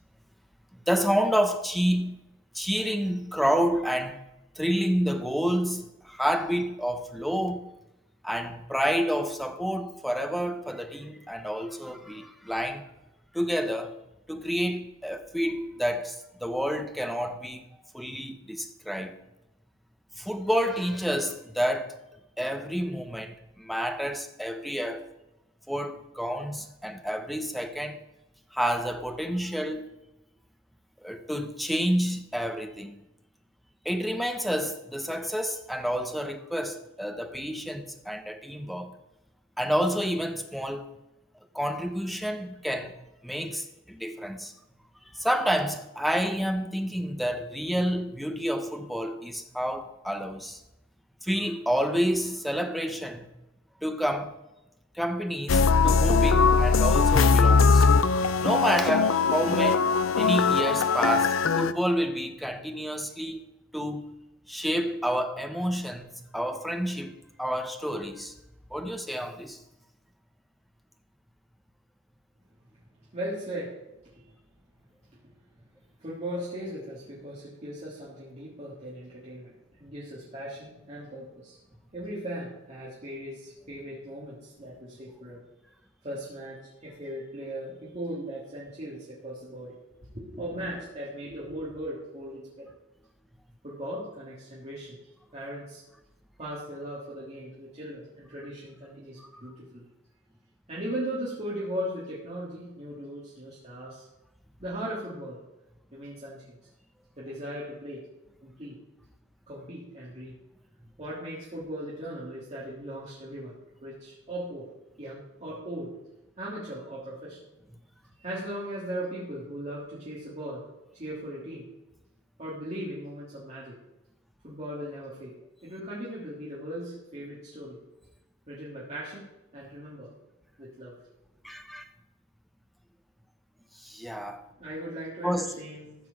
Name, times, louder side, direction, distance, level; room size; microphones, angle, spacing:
voice 1, 0.7-2.2 2.5-4.2 4.6-7.7 8.2-12.8 13.3-14.0 14.3-16.2 16.4-17.6 17.9-19.1 20.2-21.9 22.4-25.0 25.7-28.0 28.5-29.9 31.0-32.9 33.8-38.9 39.6-40.9 41.5-42.9 43.2-44.5 45.1-50.6 51.2-53.3 53.8-54.3 54.9-57.8 58.4-59.9 60.2-63.4 63.7-64.1 64.5-68.3 68.7-69.6 99.2-99.4 131.4-131.9 133.8-134.4 135.2-135.4, equal, ahead, 1.0 m, -29 dB
sound 1, 55.5-61.7, left 4 dB, 90° left, 0.6 m, -21 dB
voice 2, 73.1-73.7 74.2-74.3 75.2-75.3 76.0-81.6 81.9-85.4 86.0-89.8 90.1-92.7 93.6-95.0 95.3-95.8 96.4-99.8 100.7-104.1 104.6-105.4 105.9-106.6 107.2-108.0 108.4-108.8 109.5-110.3 111.0-113.5 113.8-114.7 115.0-115.9 116.4-117.4 118.2-120.6 120.9-121.6 122.4-123.7 124.4-125.3 125.6-127.8 128.5-129.3 129.5-130.1 130.6-131.0 134.6-135.9, equal, 35° right, 3.4 m, -38 dB
15.0 x 5.9 x 7.3 m
head